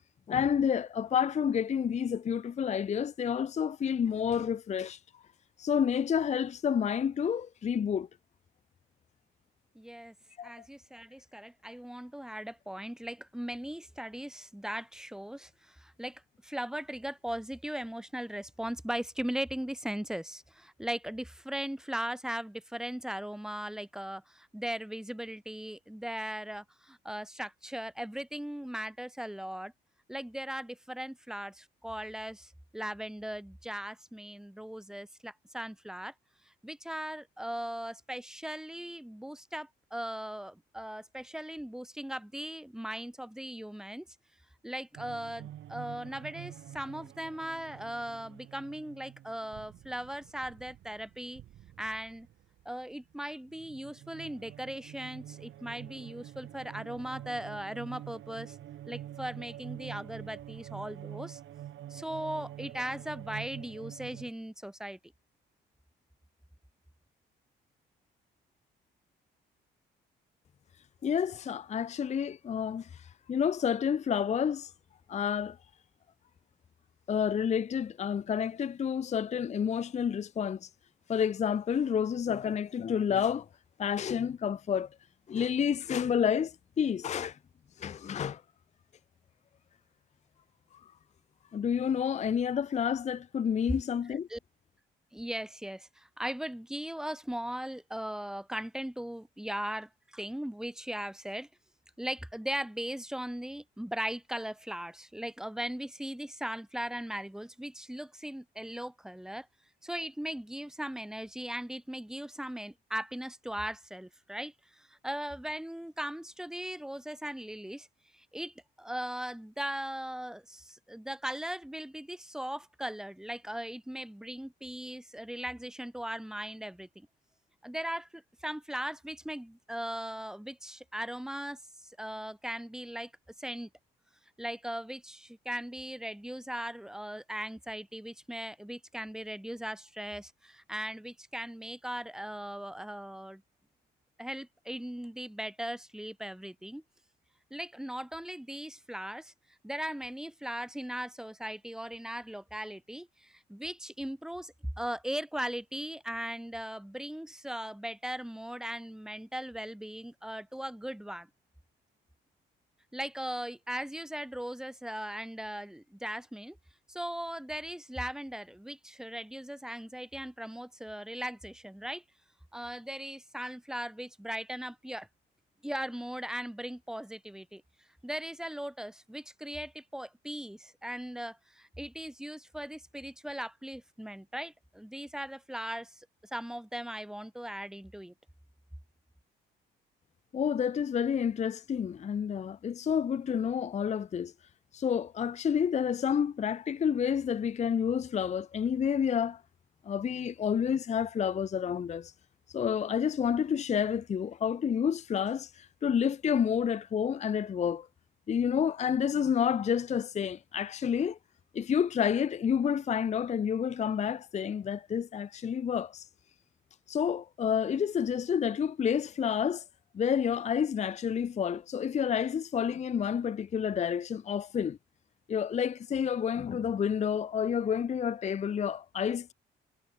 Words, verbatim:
And uh, apart from getting these beautiful ideas, they also feel more refreshed. So nature helps the mind to reboot. Yes, as you said is correct. I want to add a point, like many studies that shows like flower trigger positive emotional response by stimulating the senses. Like different flowers have different aroma, like uh, their visibility, their uh, uh, structure, everything matters a lot. Like there are different flowers called as lavender, jasmine, roses, la- sunflower, which are uh, specially boost up uh, uh, special in boosting up the minds of the humans. Like uh, uh, nowadays some of them are uh, becoming like uh, flowers are their therapy. And uh, it might be useful in decorations, it might be useful for aroma the uh, aroma purpose, like for making the agarbattis, all those. So it has a wide usage in society. Yes, actually, um, you know, certain flowers are uh, related um, connected to certain emotional response. For example, roses are connected to love, passion, comfort. Lilies symbolize peace. Do you know any other flowers that could mean something? Yes, yes. I would give a small uh, content to your thing which you have said. Like they are based on the bright color flowers. Like uh, when we see the sunflower and marigolds, which looks in yellow color, so it may give some energy and it may give some en- happiness to ourselves, right? Uh, when comes to the roses and lilies, it uh the s- the color will be the soft colored, like uh, it may bring peace, relaxation to our mind, everything. There are fl- some flowers which make uh which aromas uh, can be like scent, like uh, which can be reduce our uh, anxiety, which may which can be reduce our stress, and which can make our uh, uh, help in the better sleep, everything. Like not only these flowers, there are many flowers in our society or in our locality which improves uh, air quality and uh, brings uh, better mood and mental well-being uh, to a good one. Like uh, as you said, roses uh, and uh, jasmine. So there is lavender which reduces anxiety and promotes uh, relaxation, right? Uh, there is sunflower which brighten up your your mood and bring positivity. There is a lotus which create a po- peace, and uh, it is used for the spiritual upliftment, right? These are the flowers, some of them I want to add into it. Oh, that is very interesting, and uh, it's so good to know all of this. So, actually, there are some practical ways that we can use flowers. Anyway, we are uh, we always have flowers around us. So, I just wanted to share with you how to use flowers to lift your mood at home and at work. You know, and this is not just a saying. Actually, if you try it, you will find out, and you will come back saying that this actually works. So uh, it is suggested that you place flowers where your eyes naturally fall. So if your eyes is falling in one particular direction often, you're like say you're going to the window or you're going to your table, your eyes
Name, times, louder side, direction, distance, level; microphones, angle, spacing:
voice 1, 0.3-5.0 5.6-8.1 10.4-10.7 71.0-74.7 75.1-75.6 77.1-80.7 81.1-83.5 83.8-84.9 85.3-87.4 87.8-88.4 91.5-94.3 190.3-194.3 194.7-199.4 199.8-202.1 202.5-207.9 208.3-211.2 211.5-216.1 216.9-219.6 219.9-224.8 225.3-229.3, left 8 dB, 35° left, 0.5 m, -29 dB
voice 2, 9.7-10.1 10.4-29.7 30.1-36.1 36.4-44.1 44.6-51.4 51.8-52.3 52.6-58.6 58.9-61.4 61.9-65.0 94.3-94.4 95.1-101.5 102.0-109.5 109.8-117.9 118.1-127.1 127.6-133.1 133.4-133.7 134.4-143.4 144.2-146.8 147.5-149.3 149.6-161.3 162.9-166.6 166.9-172.0 172.5-175.1 175.6-177.6 178.0-186.1 186.3-188.1, right 1 dB, 5° right, 1.5 m, -38 dB
sound 1, 45.0-53.1 53.4-64.3, right 12 dB, 75° right, 2.4 m, -47 dB
cardioid pair, 90°, 20 cm